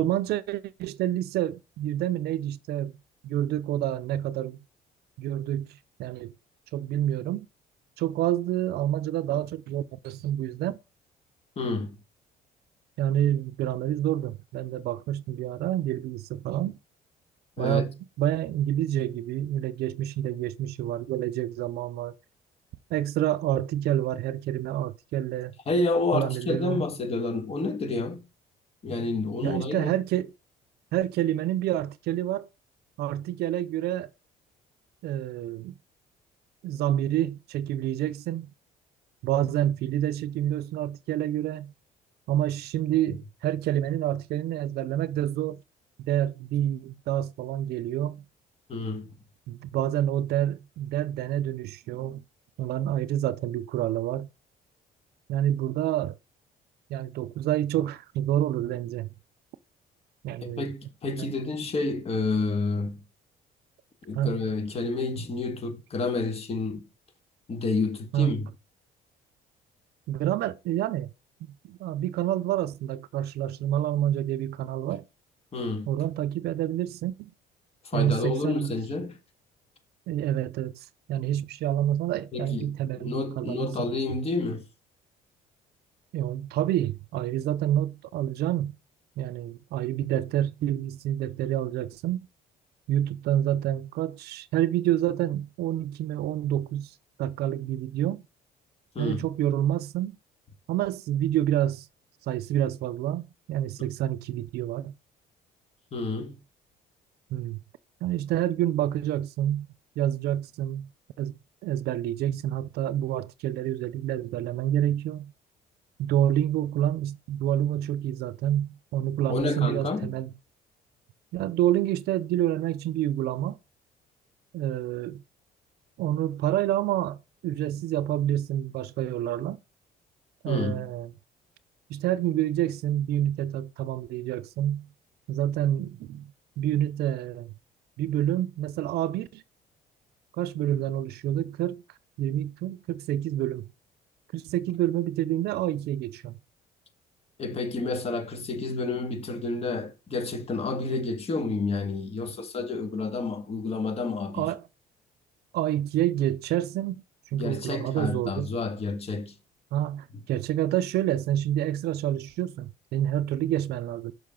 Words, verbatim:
Almanca işte lise birde mi neydi işte gördük, o da ne kadar gördük yani çok bilmiyorum. Çok azdı. Almanca'da daha çok zorlanırsın bu yüzden. Hmm. Yani grameri zordu. Ben de bakmıştım bir ara dil bilgisi falan. Baya Evet. baya İngilizce gibi, öyle geçmişinde geçmişi var, gelecek zaman var. Ekstra artikel var. Her kelime artikelle He ya, o falan artikelden ediyor. bahsediyorlar. O nedir ya? Yani onun Ya olayı işte ne? her ke her kelimenin bir artikeli var. Artikele göre e, zamiri çekimleyeceksin. Bazen fiili de çekimliyorsun artikele göre. Ama şimdi her kelimenin artikelini ezberlemek de zor. Der, die, das falan geliyor. Hmm. Bazen o der, der dene dönüşüyor. Onların ayrı zaten bir kuralı var. Yani burada yani dokuz ay çok zor olur bence. E Yani peki, peki dedin şey e, ha, gra- kelime için YouTube, gramer için de YouTube değil ha. mi? Gramer yani bir kanal var aslında, karşılaştırmalı Almanca diye bir kanal var. Hmm. Oradan takip edebilirsin. Yani Faydalı olur mu seksen sence? e, evet evet. Yani hiçbir şey anlamasa da yani bir Peki temelini not, not kazanırsın. alayım değil mi? Yani, tabii ayrı zaten not alacaksın. Yani ayrı bir defter, bilgisi defteri alacaksın. YouTube'dan zaten kaç, her video zaten on iki mi on dokuz dakikalık bir video. Yani Hmm. çok yorulmazsın. Ama video biraz, sayısı biraz fazla. Yani seksen iki video var. Hmm. Hmm. Yani işte her gün bakacaksın, yazacaksın, ez- ezberleyeceksin. Hatta bu artikelleri özellikle ezberlemen gerekiyor. Duolingo kullan. İşte Duolingo çok iyi zaten. Onu O ne kullanırsın, biraz kanka? temel. Ya Duolingo işte dil öğrenmek için bir uygulama. Ee, onu parayla ama ücretsiz yapabilirsin başka yollarla. Ee, Hmm. işte her gün göreceksin, bir ünite ta- tamamlayacaksın. Zaten bir ünite, bir bölüm. Mesela A bir kaç bölümden oluşuyordu? kırk, yirmi, kırk, kırk sekiz bölüm. kırk sekiz bölümü bitirdiğinde A ikiye geçiyor. E peki mesela kırk sekiz bölümü bitirdiğinde gerçekten A bir'e geçiyor muyum yani? Yoksa sadece uygulamada mı, uygulamada mı A bir? A, A2'ye geçersin. Çünkü Gerçek uygulama da hayatta, zordur. Zuhat gerçek. Ha, gerçek hayatta şöyle, sen şimdi ekstra çalışıyorsun. Senin her türlü geçmen lazım.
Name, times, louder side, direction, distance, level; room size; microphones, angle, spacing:
voice 1, 0.0-3.0 3.2-4.6 5.2-6.3 6.7-7.5 8.0-10.8 13.0-16.8 17.6-17.9 18.2-22.1 22.9-25.5 26.1-26.9 29.4-30.3 30.9-32.5 33.0-34.1 35.0-35.7 36.6-38.5 39.2-41.7 42.3-45.6 46.0-48.2 49.5-52.2 52.6-54.3 55.3-56.2 56.9-59.1 60.2-60.7 64.1-64.4 68.1-68.4 70.1-71.1 71.6-75.0 75.9-77.3 77.9-78.7 80.1-83.9 86.1-88.7 89.2-92.3 92.9-96.9 97.2-98.2 99.0-100.1 100.7-101.9 102.2-104.9 107.3-107.6 108.0-109.7 110.0-110.9 111.2-115.3 116.0-120.3 121.3-123.6 124.5-125.2 126.0-127.2 127.4-129.6 130.4-131.1 131.9-134.9 135.3-136.3 136.6-137.5 138.0-139.4 140.4-141.8 142.2-143.7 144.3-146.4 154.3-154.6 155.5-157.0 157.3-158.5 159.7-164.1, right 12 dB, 70° right, 0.5 m, -28 dB
voice 2, 11.6-12.0 17.6-17.8 25.7-28.2 28.8-29.9 48.7-49.1 60.4-63.0 64.1-66.8 67.5-68.4 75.5-75.9 77.8-79.2 82.3-82.7 83.0-84.6 99.0-99.2 103.8-103.9 105.9-106.4 119.3-120.1 130.5-130.8 147.4-154.5 157.4-159.3, left 3 dB, 35° left, 1.9 m, -29 dB
6.6 x 6.3 x 3.7 m
cardioid pair, 110°, 17 cm